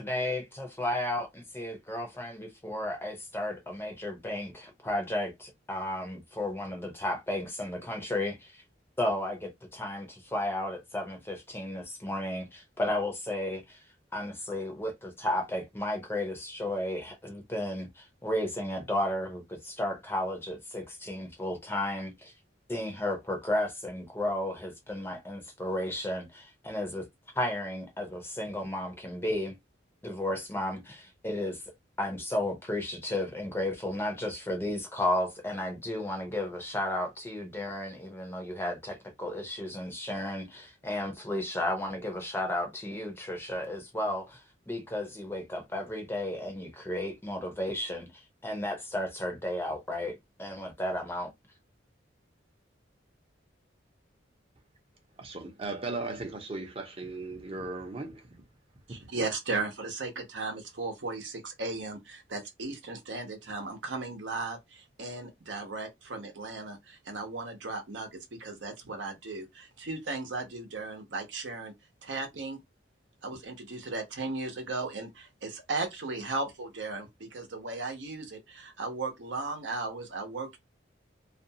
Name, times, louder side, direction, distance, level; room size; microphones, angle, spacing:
voice 1, 0.0-8.6 9.0-13.8 14.1-22.3 22.7-27.1 27.3-29.6 30.0-31.6 32.0-50.1 50.4-51.3, left 1 dB, 10° left, 0.6 m, -33 dB
voice 2, 55.2-58.3 59.0-59.1, right 3 dB, 30° right, 0.7 m, -37 dB
voice 3, 58.9-71.7 72.0-72.6 73.2-80.6, right 3 dB, 70° right, 0.8 m, -36 dB
2.5 x 2.2 x 2.7 m
head